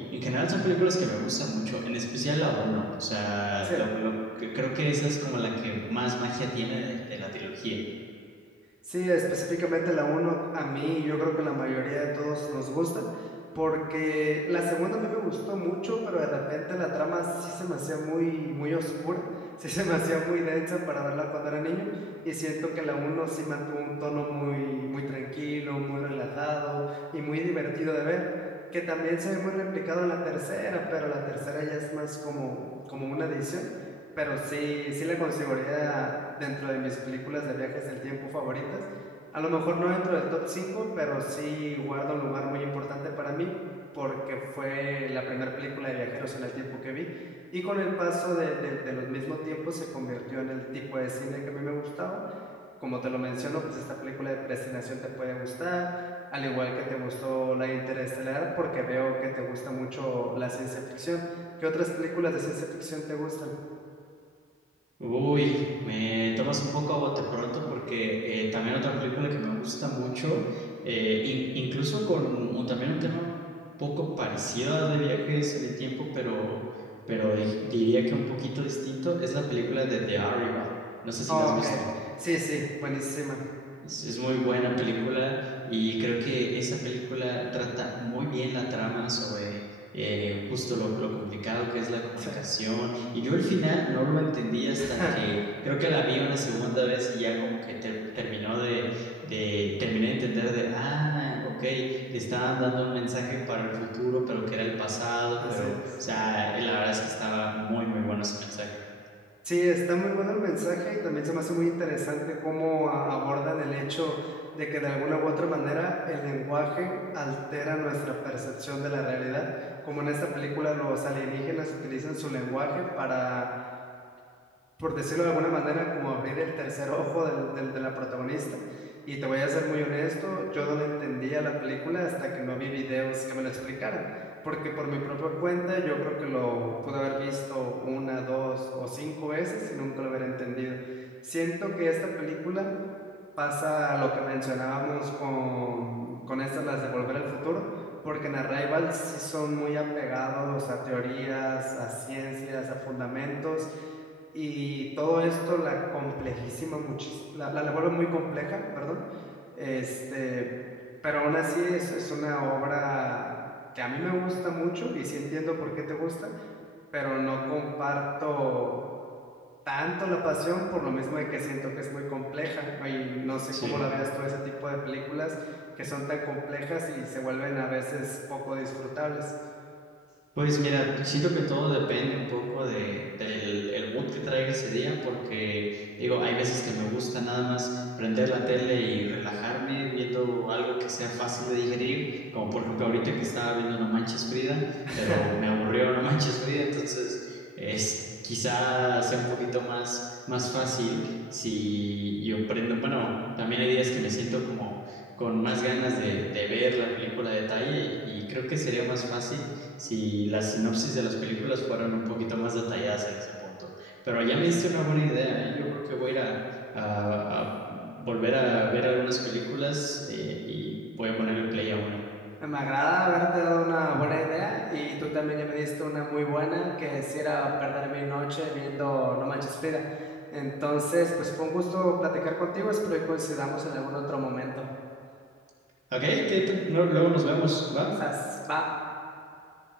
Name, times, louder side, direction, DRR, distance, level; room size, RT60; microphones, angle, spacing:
voice 1, 0.1-4.1 4.4-7.8 65.0-73.3 73.8-76.6 77.1-80.7 81.0-81.8 83.8-85.4 85.7-89.6 89.9-108.7 173.5-173.7 180.4-194.6 195.0-198.0 198.2-203.1 203.4-216.4 216.7-222.0 235.9-238.0, right 1 dB, 40° right, -3 dB, 1.4 m, -29 dB
voice 2, 8.9-13.3 13.5-19.2 19.6-28.2 28.7-33.7 34.2-38.8 39.3-43.5 43.9-47.0 47.5-52.2 52.8-55.9 56.3-61.2 61.6-63.5 81.3-81.8 82.2-83.4 92.2-92.4 94.8-95.4 105.4-105.8 109.4-123.5 124.8-134.0 134.4-141.0 141.2-142.7 143.4-147.6 148.0-153.9 154.3-159.0 159.5-160.5 161.0-163.4 163.7-166.4 166.9-168.8 169.7-179.2 194.9-195.2 222.4-229.8 230.3-234.7 238.0-238.1 238.4-238.7, right 1 dB, 5° right, -5 dB, 1.1 m, -30 dB
13.0 x 10.5 x 2.5 m, 2.3 s
head